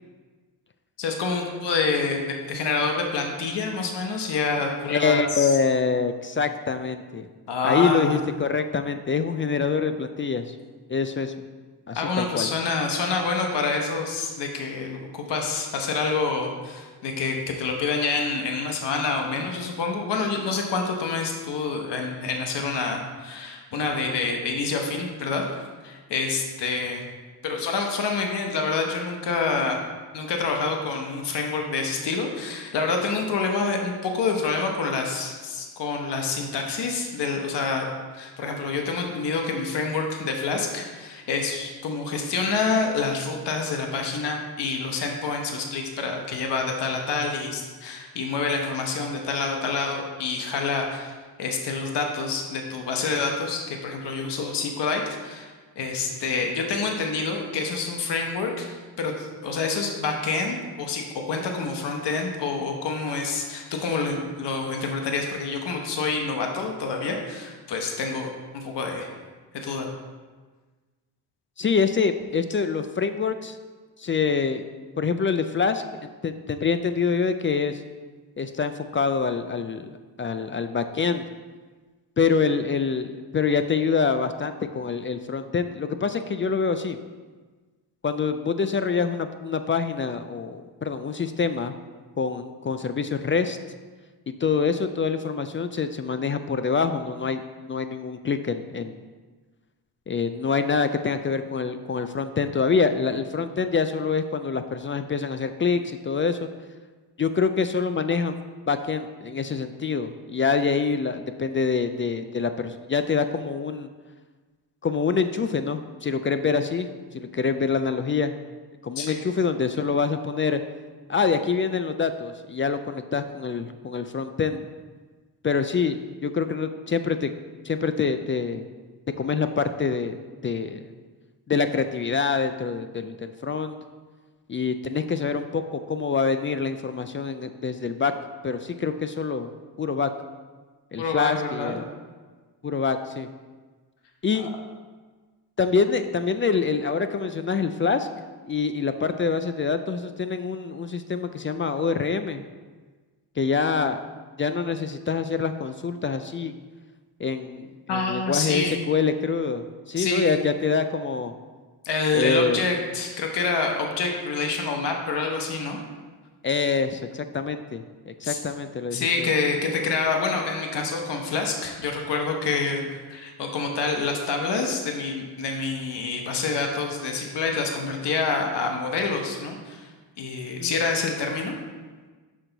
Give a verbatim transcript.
O sea, es como un tipo de, de- de generador de plantilla, más o menos, y ya tú le das. Eh, exactamente. Ahí lo dijiste Ah, correctamente. Es un generador de plantillas. Eso es ah, así bueno, tal pues cual. suena, suena bueno para esos de que ocupas hacer algo de que, que te lo pidan ya en, en una semana o menos, yo supongo. Bueno, yo no sé cuánto tomes tú en, en hacer una, una de, de, de inicio a fin, ¿verdad? Este, pero suena, suena muy bien. La verdad, yo nunca, nunca he trabajado con un framework de ese estilo. La verdad, tengo un problema, de- un poco de problema con las, con la sintaxis del, o sea, por ejemplo, yo tengo entendido que mi framework de Flask es como gestiona las rutas de la página y los endpoints, los clics para que lleva de tal a tal y, y mueve la información de tal lado a tal lado y jala este, los datos de tu base de datos, que por ejemplo yo uso SQLite. Este, yo tengo entendido que eso es un framework, pero, o sea, eso es backend o si o cuenta como frontend o, o cómo es, tú cómo lo, lo interpretarías, porque yo como soy novato todavía, pues tengo un poco de, de duda. Sí, este, este, los frameworks, se, por ejemplo, el de Flask, eh, te- tendría entendido yo de que es, está enfocado al, al, al, al backend, pero, el, el, pero ya te ayuda bastante con el, el frontend. Lo que pasa es que yo lo veo así. Cuando vos desarrollas una, una página o, perdón, un sistema con, con servicios REST y todo eso, toda la información se, se maneja por debajo, no, no hay, no hay ningún clic en, en eh, no hay nada que tenga que ver con el, con el frontend todavía. La- el frontend ya solo es cuando las personas empiezan a hacer clics y todo eso. Yo creo que solo manejan backend en ese sentido. Ya de ahí la- depende de, de, de la persona. Ya te da como un, como un enchufe, ¿no? Si lo querés ver así, si lo querés ver la analogía, como un Sí. enchufe donde solo vas a poner, ah, de aquí vienen los datos y ya lo conectas con el, con el frontend. Pero sí, yo creo que no- siempre te, siempre te, te, te comes la parte de, de, de la creatividad dentro de- del, del front y tenés que saber un poco cómo va a venir la información en- desde el back, pero sí creo que es solo puro back, el Puro back, Flask y ¿verdad? el puro back, sí. Y Ah, también, eh, también el, el- ahora que mencionas el Flask y, y la parte de bases de datos, estos tienen un, un sistema que se llama O R M, que ya, ya no necesitas hacer las consultas así en, en ah, lenguaje S Q sí, L crudo. Sí, ¿no? Ya, ya sí. te da como, El, el eh, object, creo que era Object Relational Map, pero algo así, ¿no? eso, exactamente, exactamente lo Sí, dijiste bien. que, que te creaba, bueno, en mi caso con Flask, yo recuerdo que o como tal las tablas de mi, de mi base de datos de SQLite las convertía a, a modelos, ¿no? Y si era ese el término.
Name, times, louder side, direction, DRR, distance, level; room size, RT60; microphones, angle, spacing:
voice 1, 1.0-5.5 7.5-8.2 11.9-25.4 25.8-27.0 27.4-29.8 30.1-37.9 38.1-51.1 51.4-69.1 69.6-69.9 119.0-119.2 141.0-141.7 144.4-144.5 157.9-158.8 160.0-160.4 161.8-165.8 168.2-168.4 168.9-172.8 173.1-179.9 180.2-181.5, left 4 dB, 70° left, 2 dB, 1.0 m, -27 dB
voice 2, 4.9-7.3 7.6-10.5 10.9-11.3 11.9-12.5 71.6-73.6 74.0-74.6 75.0-75.8 76.2-77.8 78.4-81.2 82.2-87.0 88.0-91.7 92.2-93.6 94.4-97.4 97.7-99.0 100.1-106.5 107.2-108.4 108.7-113.9 114.8-118.3 118.8-120.6 121.1-124.6 125.4-127.3 127.6-128.6 129.2-130.2 130.4-130.9 131.5-133.8 134.5-138.1 138.4-139.5 139.8-140.1 140.9-141.9 142.6-143.3 144.2-144.5 145.6-148.1 148.5-152.4 153.4-154.0 154.4-156.5 157.2-161.3 162.1-162.6 166.4-169.3 180.6-180.7, left 5 dB, 30° left, 10 dB, 0.4 m, -25 dB
6.3 x 5.6 x 3.9 m, 1.4 s
cardioid pair, 70°, 43 cm